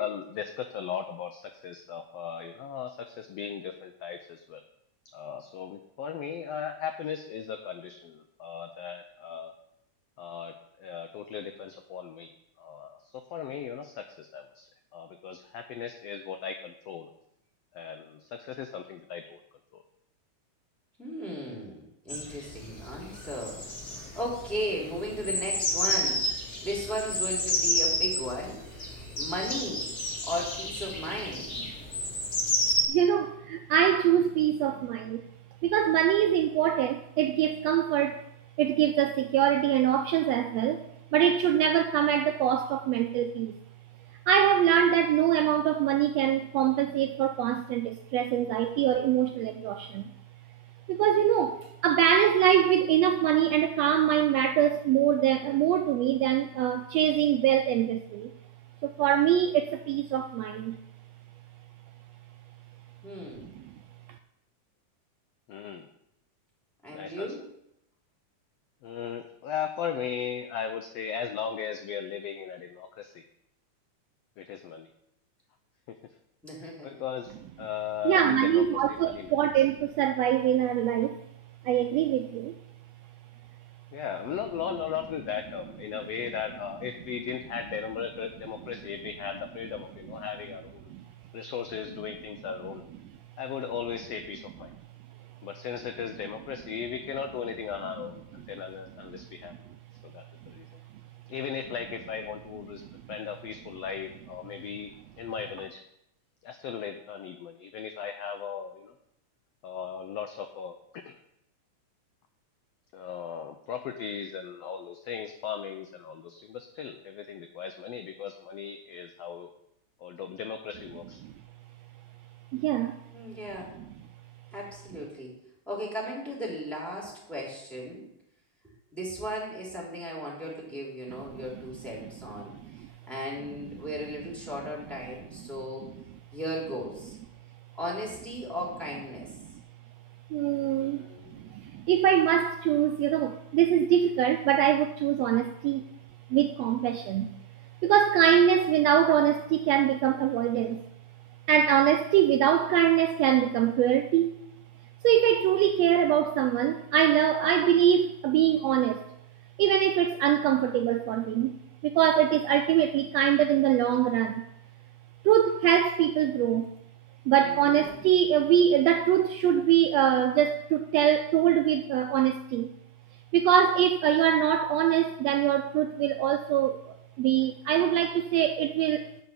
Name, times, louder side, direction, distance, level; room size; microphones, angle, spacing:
voice 1, 0.0-4.6 5.1-9.5 10.2-12.3 12.6-17.1 17.7-19.4 19.7-19.8 65.5-65.9 66.9-67.3 68.8-73.2 74.4-74.9 76.6-79.3 83.9-90.9 91.3-92.8 93.4-94.7 95.4-99.6 100.0-100.7 101.3-102.8 103.1-105.8 106.4-108.9 109.6-111.1 112.9-119.5 120.0-121.2 140.8-141.5, left 8 dB, 80° left, 1.4 m, -37 dB
voice 2, 21.0-23.6 23.9-26.2 26.6-29.9 30.2-31.5 63.0-63.5 66.8-67.4 76.4-77.0 123.1-123.7 124.5-125.3 125.7-128.0 128.9-135.9 136.3-137.2 137.7-139.3 167.4-168.0, equal, ahead, 3.0 m, -36 dB
sound 1, 22.1-32.9, left 1 dB, 35° left, 2.1 m, -30 dB
voice 3, 32.9-35.2 35.6-38.2 38.6-40.9 41.1-43.6 44.3-50.1 50.9-58.3 59.0-60.8 78.0-81.1 81.6-82.5 90.9-91.0 121.2-121.3 122.5-123.0 140.3-141.1 141.3-145.8 146.3-147.3 147.8-150.8 151.5-154.3 155.0-159.0 159.6-161.5 161.8-164.4 165.2-166.7 167.3-172.7 173.3-179.1, right 10 dB, 85° right, 1.5 m, -23 dB
10.5 x 5.2 x 6.9 m
omnidirectional pair, 3.5 m